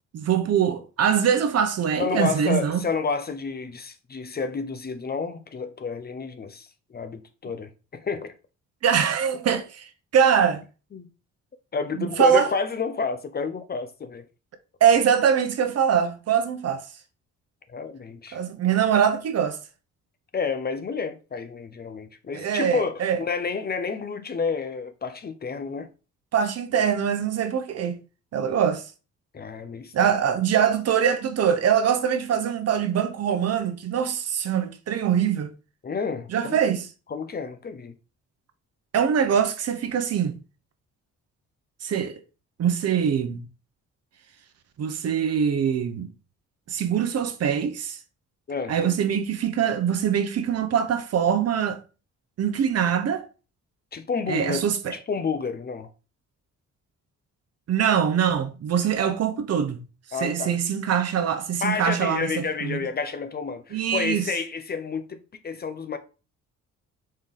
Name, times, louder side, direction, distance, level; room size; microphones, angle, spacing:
voice 1, 0.1-2.8 8.8-10.6 12.0-12.5 14.8-16.8 18.3-19.6 22.3-23.2 26.3-28.0 28.3-28.8 29.9-35.5 36.3-36.9 38.9-40.4 41.8-42.2 42.6-43.4 44.8-46.1 46.7-48.0 48.7-51.8 52.4-53.3 54.3-54.9 57.7-59.8 60.2-62.9 63.7-64.3, right 8 dB, 55° right, 0.8 m, -23 dB
voice 2, 2.0-8.3 10.9-11.1 11.7-14.2 17.7-18.4 20.3-25.9 29.3-29.9 35.8-36.6 37.1-37.9 48.5-49.0 53.9-54.6 54.9-55.9 60.1-60.5 61.6-66.0, left 5 dB, 35° left, 0.6 m, -30 dB
4.3 x 3.3 x 3.7 m
cardioid pair, 90°, 30 cm